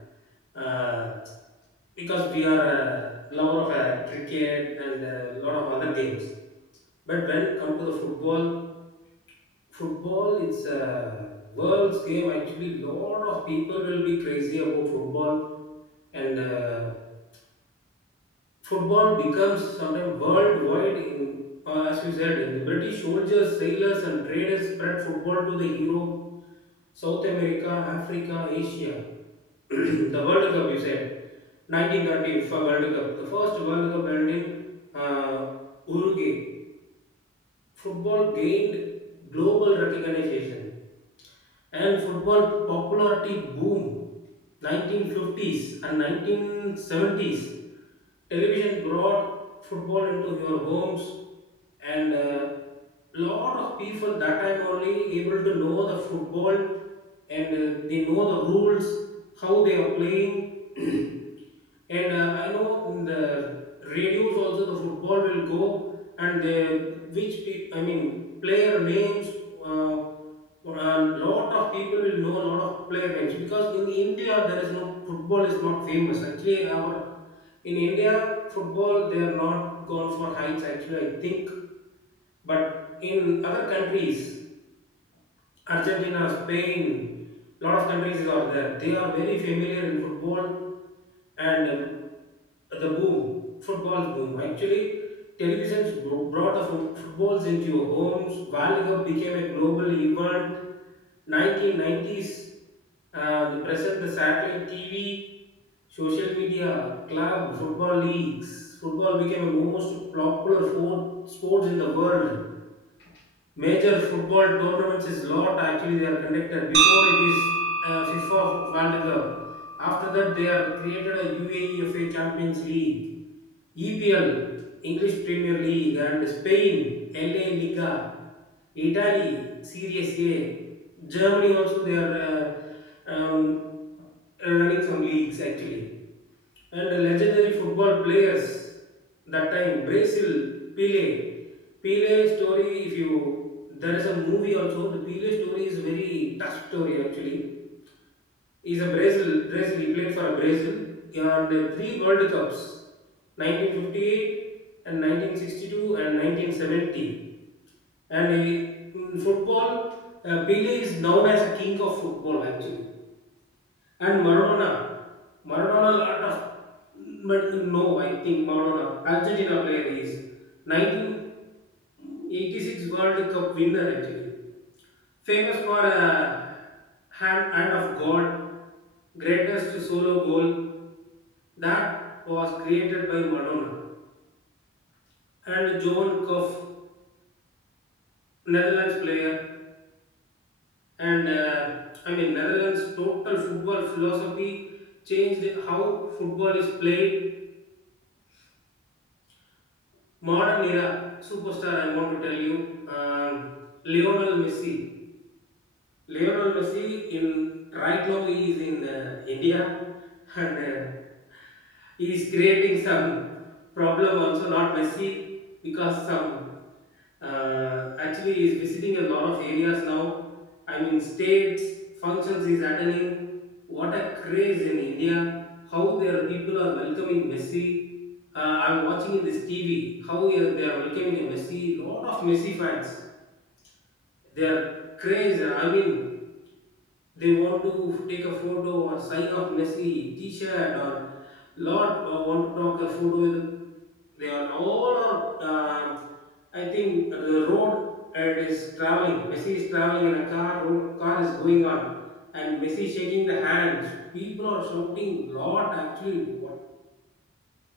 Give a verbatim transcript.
uh, because we are a lover of uh, cricket and a lot of other games. But when come to the football, football it's a world's game. Actually, lot of people will be crazy about football, and uh, football becomes sometimes worldwide. In uh, as you said, in the British soldiers, sailors, and traders spread football to the Europe, South America, Africa, Asia. The World Cup, you said, nineteen thirty FIFA World Cup, the first World Cup held in uh, Uruguay. Football gained global recognition, and football popularity boom. nineteen fifties and nineteen seventies, television brought football into your homes, and a lot of people that time only able to know the football, and uh, they know the rules, how they are playing. And uh, I know in the radios also the football will go, and the which pe- I mean player names, uh, a lot of people will know a lot of player names, because in India there is no football is not famous actually. Our in India football they are not gone for heights actually, I think. But in other countries, Argentina, Spain, lot of countries are there. They are very familiar in football, and uh, the boom, football boom. Actually, televisions bro- brought the fo- footballs into your homes. World Cup became a global event. nineteen nineties, uh, the present, the satellite T V, social media, club, football leagues. Football became the most popular sport, sports in the world. Major football tournaments is lot actually they are conducted before it is uh, FIFA World Cup. After that, they are created a U A E F A Champions League, E P L, English Premier League, and Spain, L A Liga, Italy, Series A, Germany also they are uh, um, running some leagues actually. And the legendary football players that time, Brazil, Pele. Pele story, if you there is a movie also. The Pele story is a very tough story actually. He's a Brazil, Brazil. He played for a Brazil and uh, three World Cups, nineteen fifty-eight and nineteen sixty-two and nineteen seventy. And uh, in football, uh, Pele is known as a king of football actually. And Maradona, Maradona lot of, but no, I think Maradona, Argentina player is nineteen eighty-six World Cup winner actually. Famous for a hand, hand of God, greatest solo goal that was created by Madonna. And Johan Cruyff, Netherlands player, and uh, I mean Netherlands total football philosophy changed how football is played. Modern era superstar, I want to tell you, um, Lionel Messi. Lionel Messi in right now he is in uh, India, and uh, he is creating some problem also. Not Messi, because some uh, actually he is visiting a lot of areas now. I mean states functions is attending. What a craze in India! How their people are welcoming Messi. Uh, I'm watching in this T V how they are they are welcoming a Messi. Lot of Messi fans. They are crazy. I mean, they want to take a photo or sign of Messi T-shirt, or lot or want to talk a photo with. They are all are. Uh, I think the road it is traveling. Messi is traveling in a car. Road, car is going on, and Messi shaking the hands. People are shouting lot. Actually, what?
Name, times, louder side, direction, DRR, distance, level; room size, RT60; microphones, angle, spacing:
voice 1, 0.5-1.1 2.0-6.2 7.1-8.5 9.7-15.4 16.1-16.9 18.6-21.4 21.7-26.1 27.0-29.0 29.7-31.0 31.7-34.5 34.9-35.5 35.9-36.4 37.8-38.8 39.2-40.7 41.7-43.9 44.6-47.5 48.3-49.2 49.7-51.1 51.8-52.5 53.1-56.7 57.3-58.9 59.4-60.5 60.8-61.1 61.9-63.5 63.8-65.8 66.2-68.1 68.4-70.0 70.6-77.0 77.6-81.4 82.4-82.7 83.0-84.3 85.7-87.1 87.6-90.6 91.4-91.9 92.7-93.2 93.6-94.9 95.4-100.6 101.3-102.4 103.1-105.2 106.0-111.0 111.4-112.4 113.6-117.5 117.8-119.3 119.8-123.0 123.8-124.4 124.8-128.1 128.7-130.5 131.0-132.5 133.0-133.6 134.4-135.8 136.7-138.6 139.3-140.4 140.8-141.2 141.8-143.4 143.7-147.4 148.6-150.8 151.1-152.7 153.4-154.3 154.8-157.1 158.1-158.6 158.9-159.8 160.2-162.8 164.0-164.8 165.4-166.4 166.9-170.1 170.7-171.2 172.0-174.3 175.3-176.7 177.1-178.3 179.1-180.5 181.6-181.9 182.3-183.7 185.4-186.5 188.5-189.4 191.0-191.7 192.0-194.6 195.1-197.2 200.2-203.4 203.8-204.8 206.1-207.5 207.7-209.7 210.3-210.9 211.3-211.5 212.0-213.2 213.8-215.2 215.6-216.4 217.2-220.2 220.7-221.7 222.0-223.2 223.7-225.3 225.7-227.8 228.3-233.0 234.3-234.6 235.0-236.0 237.2-241.0 241.6-243.4 244.2-245.9 246.5-247.8 248.1-251.9 252.3-256.5, left 1 dB, 70° left, -2 dB, 0.8 m, -25 dB
sound 1, 116.7-120.8, right 4 dB, 55° right, 0.5 m, -25 dB
3.1 x 2.5 x 3.7 m, 1.1 s
head